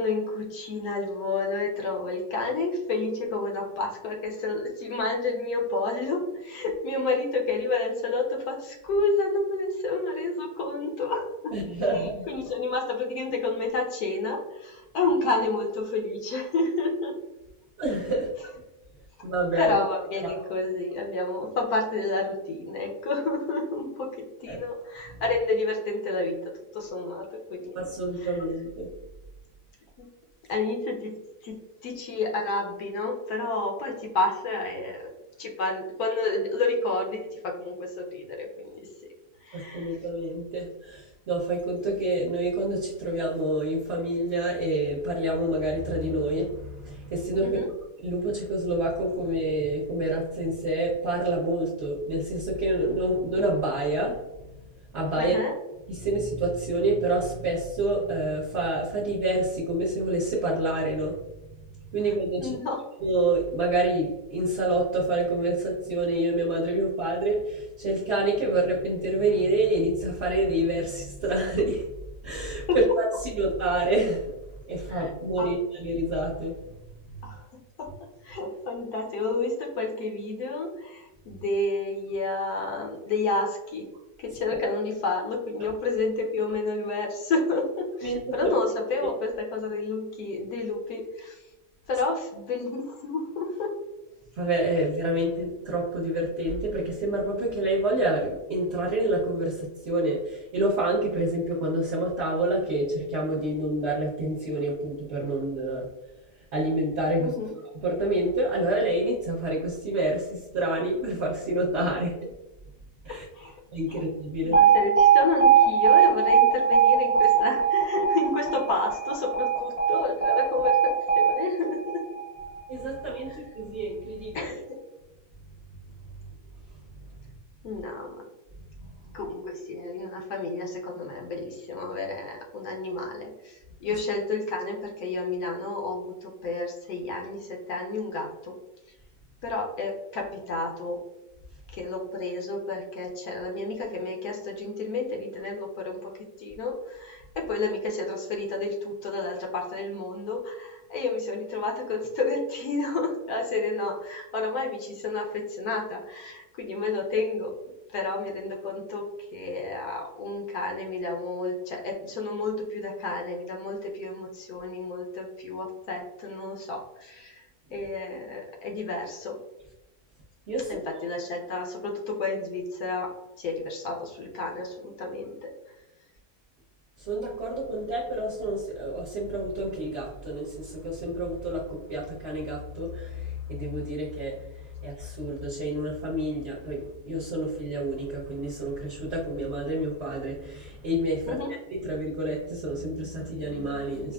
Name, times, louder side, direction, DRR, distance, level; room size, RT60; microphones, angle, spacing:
voice 1, 0.0-11.5 12.3-17.1 19.6-27.7 28.2-28.4 30.0-30.1 30.5-31.2 31.4-35.1 35.4-38.9 39.4-40.0 47.4-47.7 55.2-55.5 62.4-62.8 72.7-72.8 74.9-75.1 75.4-75.6 77.2-77.4 77.8-77.9 78.2-83.8 84.2-91.4 91.9-93.7 107.2-107.5 113.1-113.5 113.9-114.0 114.4-122.0 123.3-123.4 124.3-124.8 127.6-128.2 129.1-138.6 139.4-141.0 141.7-146.1 146.4-157.5 157.9-159.0 159.3-167.4 167.7-169.4 170.7-173.1 173.4-175.5 191.2-191.5, left 3 dB, 75° left, 1 dB, 1.2 m, -30 dB
voice 2, 11.5-12.3 17.8-18.3 19.2-19.7 20.3-20.4 24.5-24.6 27.7-28.9 39.5-47.5 48.0-54.5 54.9-55.3 55.9-61.2 61.9-62.6 63.0-71.9 72.2-74.3 74.7-76.7 88.0-88.5 94.3-105.9 106.5-107.3 107.8-112.1 113.0-113.2 113.7-114.6 122.7-124.5 128.8-128.9 133.9-134.0 170.5-170.8 177.0-191.4 191.8-194.1, right 1 dB, 50° right, -5 dB, 0.9 m, -28 dB
Alarm, 114.5-122.6, right 7 dB, 25° right, 0.8 m, -20 dB
4.9 x 2.5 x 2.3 m, 0.97 s
omnidirectional pair, 1.7 m